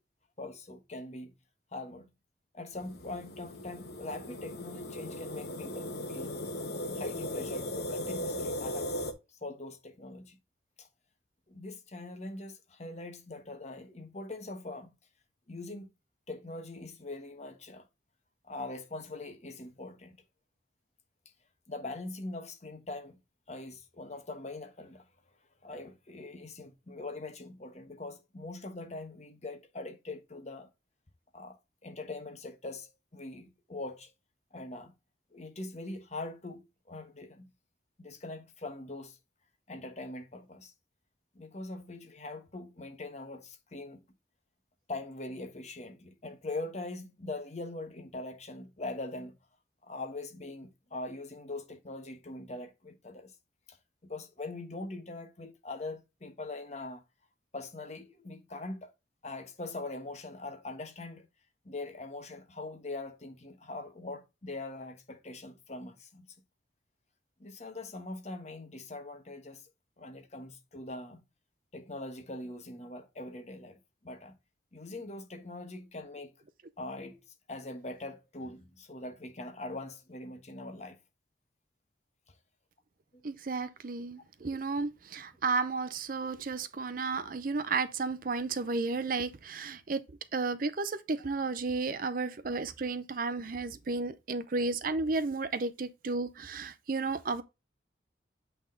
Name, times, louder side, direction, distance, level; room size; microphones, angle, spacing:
voice 1, 0.4-1.3 1.7-2.1 2.5-6.3 7.0-9.0 9.4-10.4 10.8-10.9 11.5-14.9 15.5-15.9 16.3-17.9 18.4-20.2 21.7-23.2 23.5-25.0 25.6-30.7 31.3-34.1 34.5-34.9 35.3-37.5 38.0-39.2 39.7-40.7 41.3-44.0 44.9-49.4 49.8-53.3 53.7-53.8 54.0-57.0 57.5-58.9 59.2-61.3 61.6-66.3 67.4-69.7 70.0-71.2 71.7-74.3 74.7-76.3 76.8-77.2 77.5-81.0 91.2-91.4, left 2 dB, 40° left, 1.2 m, -42 dB
sound 1, 2.7-9.1, left 1 dB, 60° left, 1.1 m, -37 dB
voice 2, 83.2-90.0 90.3-97.4, right 4 dB, 50° right, 0.6 m, -33 dB
8.2 x 3.6 x 3.7 m
head